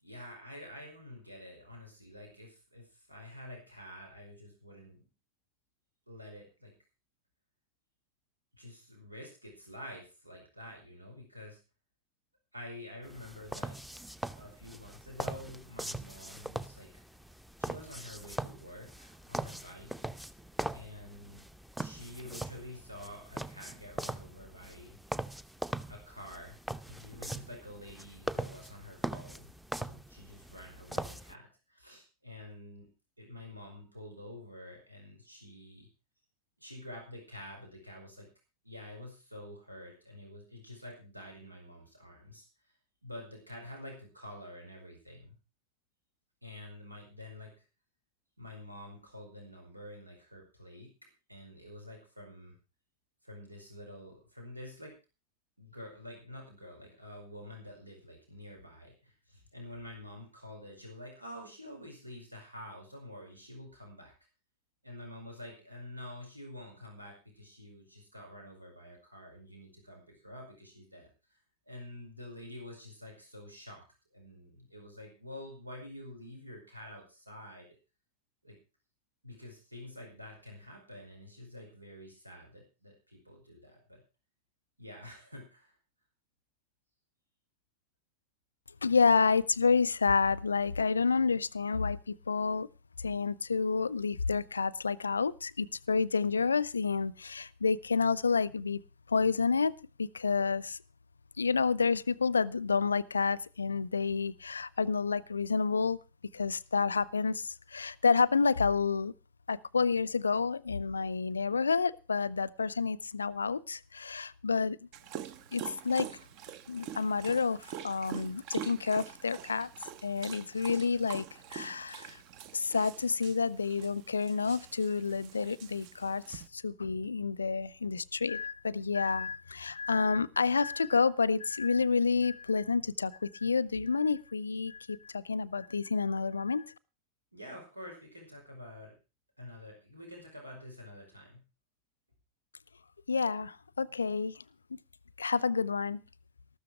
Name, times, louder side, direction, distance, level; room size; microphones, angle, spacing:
voice 1, 0.0-5.1 6.1-6.7 8.5-11.6 12.5-13.8 14.4-17.0 17.6-20.1 20.7-21.5 21.8-25.0 25.9-26.6 26.8-32.9 33.2-35.9 36.6-38.3 38.6-42.5 43.0-45.4 46.4-47.5 48.4-52.6 53.2-55.0 55.6-64.1 64.8-71.4 71.7-73.8 74.1-77.8 78.4-78.6 79.2-84.0 84.8-85.7 137.3-139.0 139.4-141.4, left 1 dB, 85° right, 5.3 m, -48 dB
sound 1, 13.0-31.3, right 1 dB, 5° right, 0.8 m, -41 dB
voice 2, 88.8-92.7 93.0-98.8 99.1-99.7 100.0-100.8 101.4-106.0 106.3-109.1 109.5-114.8 115.5-116.2 116.7-119.7 120.0-121.2 121.5-122.2 122.5-136.6 143.1-144.4 145.2-146.0, left 5 dB, 75° left, 0.6 m, -29 dB
Dog, 114.9-126.5, right 10 dB, 45° right, 1.1 m, -45 dB
14.0 x 13.0 x 4.6 m
figure-of-eight pair, 90°, 0 cm